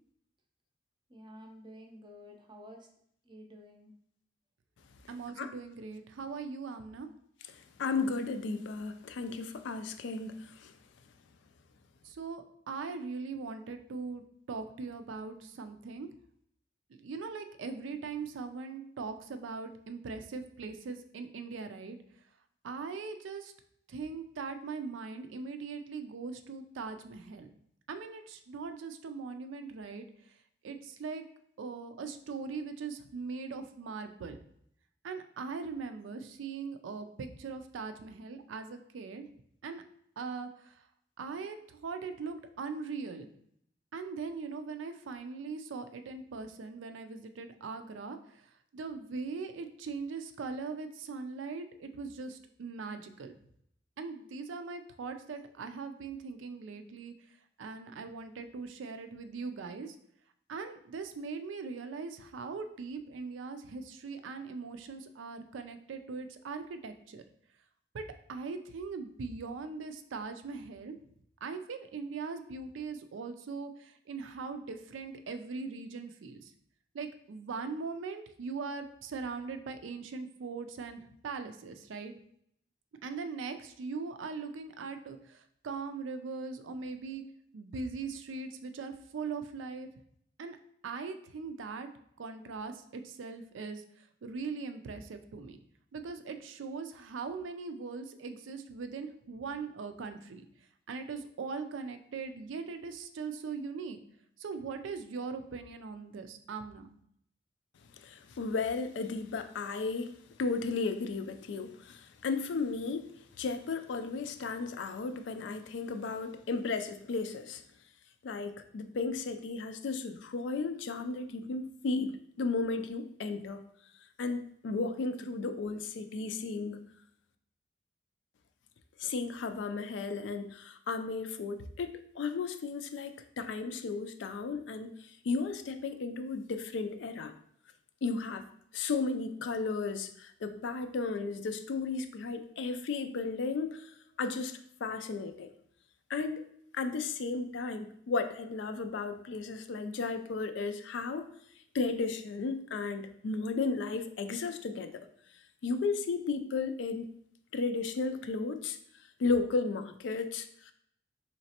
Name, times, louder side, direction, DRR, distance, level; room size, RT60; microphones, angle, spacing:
voice 1, 1.1-2.9 3.2-3.9, equal, 25° right, 2 dB, 0.5 m, -51 dB
voice 2, 5.1-7.1 12.0-16.1 16.9-22.3 22.6-23.5 23.9-27.5 27.9-30.4 30.6-31.2 31.6-34.4 35.0-39.3 39.6-39.8 40.2-40.9 41.2-43.3 43.9-53.3 54.0-60.0 60.5-67.2 67.9-71.0 71.4-76.5 76.9-82.1 83.0-87.2 87.5-89.9 90.4-90.6 90.8-91.9 92.2-95.6 95.9-104.0 104.4-106.9, right 4 dB, 85° right, 8 dB, 0.4 m, -40 dB
voice 3, 7.8-10.7 108.0-113.1 113.4-117.6 118.2-123.6 124.2-126.8 129.0-137.3 138.0-138.4 138.7-143.9 144.2-145.5 146.1-146.4 146.7-151.3 151.7-155.0 155.6-157.1 157.5-158.8 159.2-160.7, left 4 dB, 70° left, 9 dB, 0.3 m, -34 dB
3.9 x 3.2 x 2.8 m, 0.69 s
head